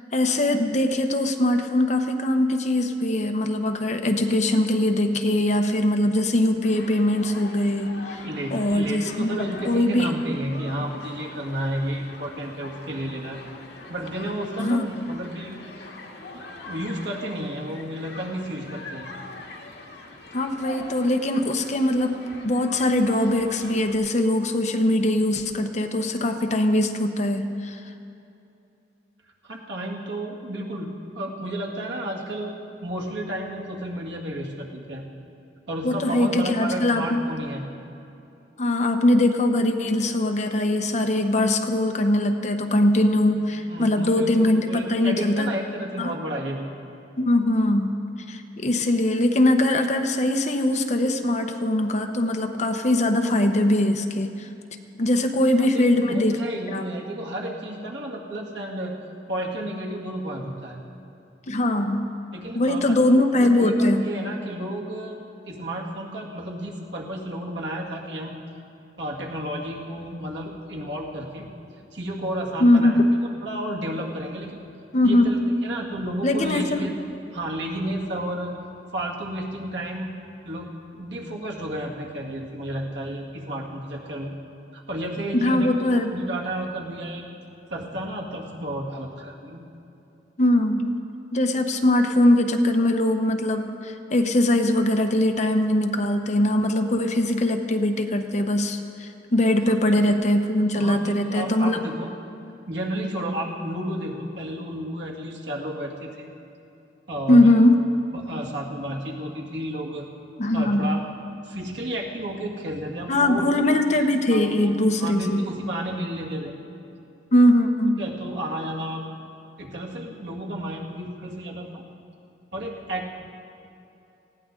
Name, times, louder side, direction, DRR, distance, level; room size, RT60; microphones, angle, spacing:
voice 1, 0.1-8.2 8.5-10.1 14.6-15.0 20.3-27.8 35.8-37.2 38.6-45.5 46.0-46.1 47.2-48.0 48.3-54.5 55.0-56.4 56.7-56.8 61.5-62.0 62.5-64.0 72.6-73.1 74.9-75.3 76.2-76.9 85.3-86.1 90.4-90.9 91.3-101.8 107.3-107.8 110.4-111.0 113.1-115.4 117.3-118.0, left 1 dB, 40° left, 5 dB, 0.9 m, -21 dB
Human group actions, 6.6-24.0, left 3 dB, 70° left, 1.9 m, -42 dB
voice 2, 8.2-13.4 13.9-15.6 16.7-19.1 29.4-32.5 32.8-35.1 35.7-37.6 43.4-46.7 55.6-59.0 59.3-60.8 62.3-63.0 63.3-65.2 65.5-68.3 69.0-71.5 71.9-73.0 73.4-74.6 75.0-76.9 77.3-78.6 78.9-80.1 80.4-84.3 84.7-87.3 87.7-89.6 99.6-99.7 100.0-100.1 100.7-102.1 102.7-106.3 107.1-107.6 108.1-110.1 110.5-111.0 111.4-113.5 113.9-114.0 114.3-114.7 115.0-116.5 118.0-119.1 119.6-121.8 122.5-123.1, right 1 dB, 90° right, -2 dB, 2.2 m, -32 dB
19.5 x 16.0 x 3.8 m, 2.8 s
head